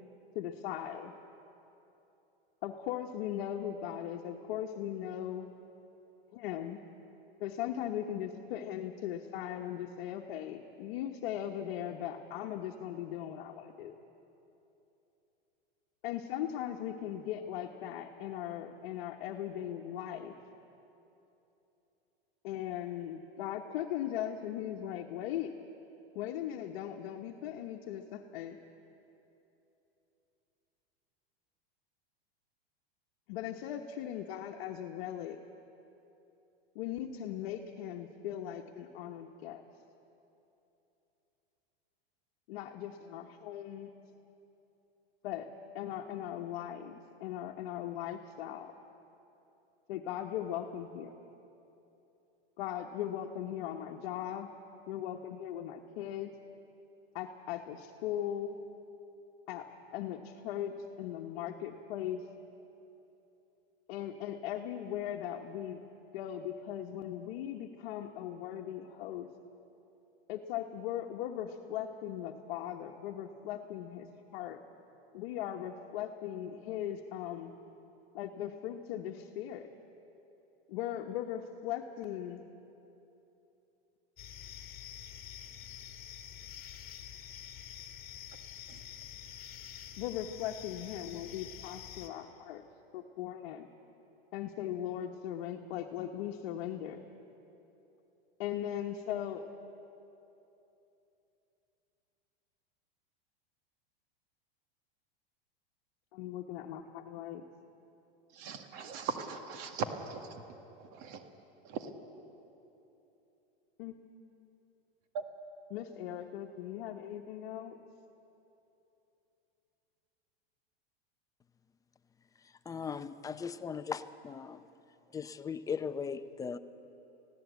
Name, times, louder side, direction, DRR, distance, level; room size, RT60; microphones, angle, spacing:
voice 1, 0.3-1.1 2.6-5.5 6.3-6.8 7.4-14.0 16.0-20.3 22.4-25.5 26.1-28.6 33.3-35.4 36.7-39.6 42.5-43.9 45.2-45.5 45.7-48.7 49.9-51.1 52.6-54.5 54.9-56.3 57.1-58.6 59.5-62.2 63.9-65.8 66.1-69.3 70.3-74.1 74.3-74.6 75.1-77.5 78.1-79.7 80.7-82.4 90.0-92.6 92.9-93.7 94.3-97.0 98.4-99.4 106.1-107.4 113.8-114.5 115.7-117.8, left 11 dB, 60° left, 2 dB, 1.2 m, -39 dB
sound 1, 84.2-92.1, left 10 dB, 30° left, 2.0 m, -47 dB
voice 2, 108.3-110.4 110.8-111.3 111.6-111.9 115.1-115.2, right 5 dB, 50° right, 6 dB, 1.8 m, -39 dB
voice 3, 122.7-124.6 125.1-126.6, left 6 dB, 10° left, 11 dB, 0.5 m, -38 dB
20.5 x 16.0 x 8.2 m, 3.0 s
supercardioid pair, 130°, 30 cm